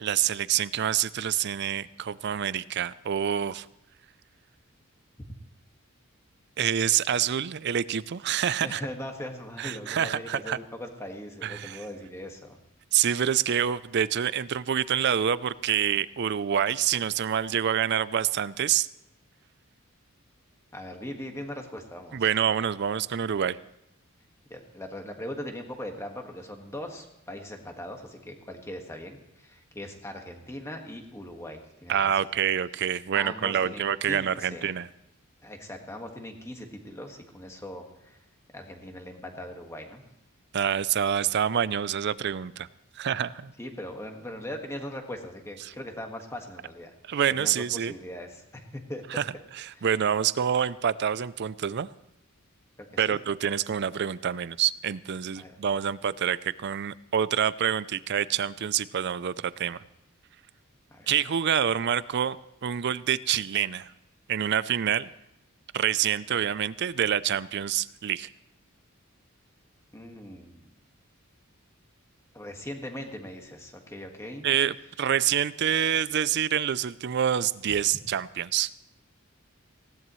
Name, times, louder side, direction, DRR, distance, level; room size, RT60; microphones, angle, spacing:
voice 1, 0.0-3.7 6.6-8.8 9.6-10.6 11.4-11.8 12.9-18.9 22.1-23.6 31.9-34.9 40.5-42.7 43.0-43.5 45.6-45.7 47.1-47.9 49.1-49.2 49.6-51.9 53.0-59.8 61.1-62.4 62.6-63.9 64.3-65.1 65.7-68.3 74.4-78.7, right 9 dB, 50° right, 17 dB, 0.4 m, -27 dB
voice 2, 8.6-12.6 20.7-22.2 24.5-32.2 33.1-34.7 35.4-38.2 38.5-40.0 43.6-46.9 47.3-49.2 49.7-49.9 52.9-53.2 55.4-55.6 60.9-61.1 69.9-70.7 72.3-74.5, left 1 dB, 15° left, 3 dB, 1.6 m, -40 dB
19.5 x 17.0 x 3.1 m, 0.85 s
head